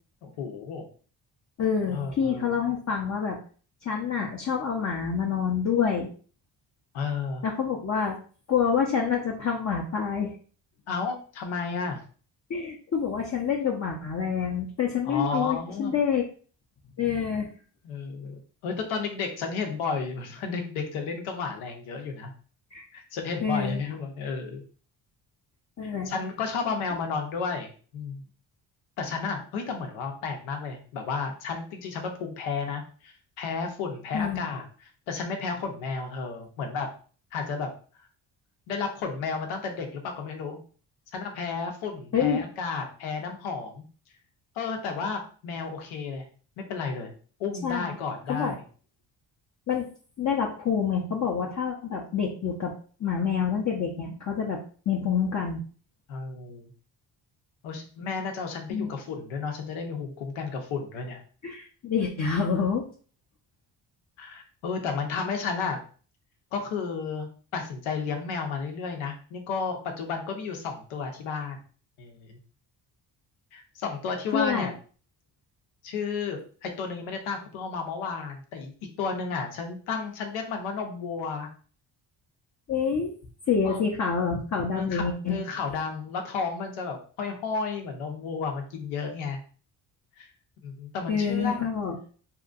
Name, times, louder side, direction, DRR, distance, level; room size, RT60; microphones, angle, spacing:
voice 1, 0.2-0.8 1.9-2.5 6.9-7.4 10.9-12.0 15.0-15.9 17.8-22.3 22.9-24.6 25.8-28.2 29.0-34.7 35.1-36.9 37.3-37.7 38.7-40.6 41.1-43.8 44.6-46.2 46.6-47.1 47.4-48.6 56.1-56.7 57.6-61.2 64.2-65.8 66.5-71.6 72.0-72.4 73.5-74.7 75.8-78.7 79.0-81.5 83.6-83.8 84.7-89.4 90.2-90.3 90.6-91.7, left 5 dB, 85° left, 4 dB, 0.8 m, -32 dB
voice 2, 1.6-3.4 3.8-6.1 7.4-8.2 8.5-10.3 12.5-16.2 17.0-17.5 22.7-22.8 23.4-23.8 25.8-26.1 34.1-34.4 42.1-42.4 47.6-47.9 48.3-48.5 49.7-49.9 50.2-52.7 53.0-54.6 54.9-55.6 58.7-58.9 61.4-62.8 74.3-74.7 82.7-83.1 83.5-85.4 91.1-92.0, left 6 dB, 35° left, -1 dB, 0.6 m, -27 dB
2.8 x 2.5 x 2.4 m, 0.41 s
supercardioid pair, 60°, 47 cm